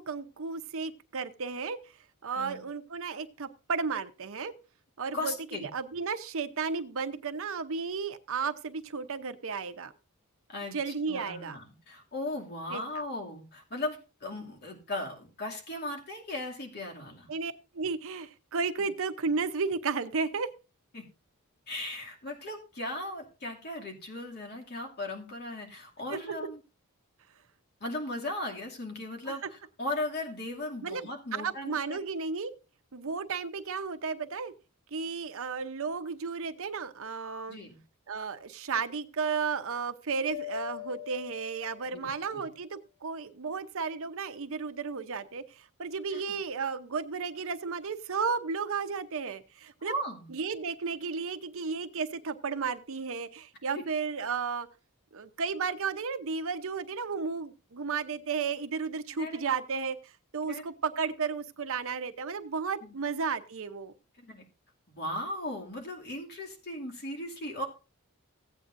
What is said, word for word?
कंकु से करते हैं और हुँ, उनको ना एक थप्पड़ मारते हैं और कस बोलते हैं के। कि अभी ना शैतानी बंद करना, अभी आपसे भी छोटा घर पे आएगा, जल्द ही अच्छा। आएगा, ओह ऐसा। वाओ! मतलब अम, क कस के मारते हैं कि ऐसे ही प्यार वाला? नहीं, नहीं, कोई-कोई तो खुन्नस भी निकालते हैं। मतलब क्या क्या-क्या रिचुअल्स है ना, क्या परंपरा है और अम, मतलब मज़ा आ गया सुन के मतलब और अगर देवर मतलब बहुत आप मोटा निकले मानोगी नहीं, वो टाइम पे क्या होता है पता है? कि अ, लोग जो रहते हैं ना जी, अ अ, शादी का अ, फेरे अ, होते हैं या जी, वरमाला जी। होती है, तो कोई बहुत सारे लोग ना इधर-उधर हो जाते हैं। पर जब भी हुँ, ये अ, गोद भराई की रस्म आती है, सब लोग आ जाते हैं। मतलब हाँ। ये देखने के लिए कि कि ये कैसे थप्पड़ मारती है या फिर अ अ, कई बार क्या होता है ना, देवर जो होते हैं ना वो मुँह घुमा देते हैं, इधर-उधर छुप करेक्ट, जाते हैं, तो उसको करेक्ट, पकड़ कर उसको लाना रहता है। मतलब बहुत मज़ा आती है वो। करेक्ट। वॉव! मतलब इंटरेस्टिंग सीरियसली और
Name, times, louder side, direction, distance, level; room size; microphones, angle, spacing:
voice 1, 0.0-1.8 2.2-4.5 5.0-5.3 5.6-9.9 10.7-11.6 12.7-12.8 17.3-20.5 26.1-26.2 30.8-32.5 32.9-34.5 34.9-37.6 38.1-49.9 50.3-54.7 55.1-63.9, right 5 dB, 65° right, 0.8 m, -33 dB
voice 2, 5.1-5.7 10.5-10.8 11.1-17.3 20.9-21.0 21.7-26.6 27.8-32.0 37.5-37.8 41.8-42.5 46.1-46.2 49.8-50.3 53.7-53.8 59.1-59.4 60.4-60.7 62.8-63.0 64.2-64.4 64.9-67.7, left 1 dB, 50° left, 2.5 m, -37 dB
Mallet percussion, 40.3-42.3, left 15 dB, 20° left, 1.2 m, -42 dB
16.0 x 8.7 x 2.6 m
head